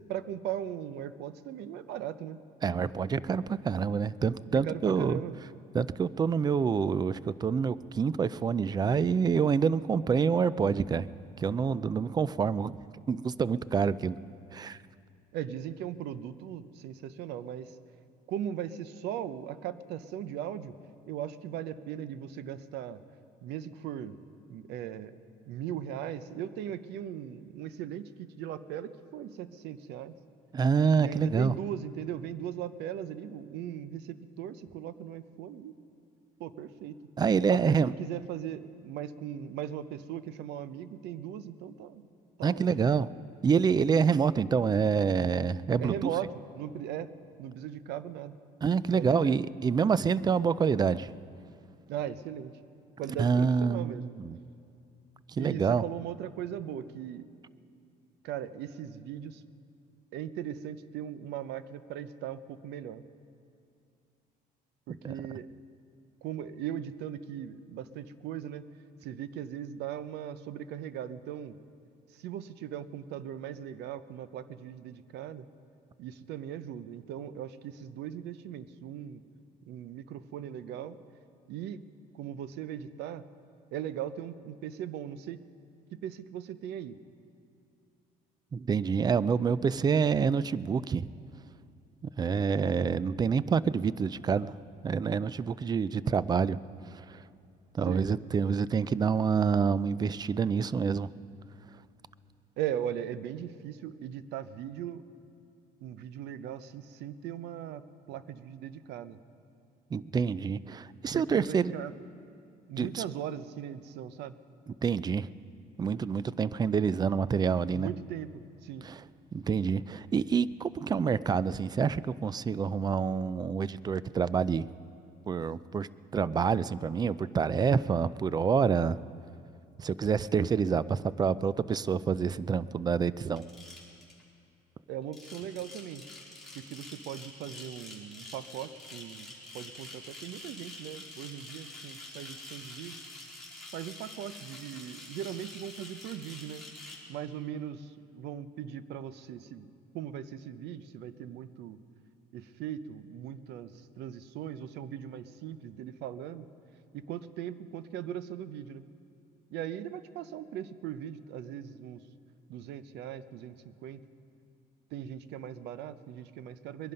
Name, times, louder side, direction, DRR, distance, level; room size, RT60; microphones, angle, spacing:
voice 1, 0.1-2.4 4.4-5.4 15.3-17.7 18.3-20.8 21.1-23.0 23.4-24.1 24.5-25.2 25.5-30.1 30.9-35.7 36.4-37.0 37.5-42.0 42.4-42.9 45.8-47.1 47.4-48.4 48.9-49.3 51.9-52.5 53.0-54.1 55.4-57.3 58.2-59.4 60.1-63.0 64.9-65.5 66.2-68.7 69.0-71.6 72.1-75.5 76.0-79.2 79.7-81.0 81.5-81.8 82.1-83.3 83.7-85.4 85.9-87.0 97.8-98.1 102.6-105.0 105.8-109.2 111.1-111.9 112.7-114.4 117.7-118.8 134.9-136.0 136.5-139.3 139.5-143.0 143.7-146.6 147.1-149.7 149.9-151.8 152.3-156.5 156.9-158.8 159.5-162.0 162.5-164.0 164.9-166.9, right 10 dB, 80° right, 14 dB, 0.6 m, -39 dB
voice 2, 2.6-5.2 5.7-11.1 11.4-12.7 13.1-14.2 14.5-14.8 30.5-31.5 37.2-37.9 42.4-43.1 43.4-46.1 48.6-51.1 53.2-54.4 55.3-55.8 65.0-65.1 88.5-91.1 92.2-94.5 94.8-96.6 96.9-97.2 97.7-101.1 109.9-111.7 112.8-113.0 114.8-115.3 115.8-117.9 118.8-119.0 119.3-124.6 125.3-129.0 129.8-133.4, right 6 dB, 25° right, 18 dB, 0.3 m, -27 dB
sound 1, 133.4-134.2 135.0-147.0, left 1 dB, ahead, 4.2 m, -47 dB
22.0 x 11.0 x 5.3 m, 2.5 s
cardioid pair, 110°, 17 cm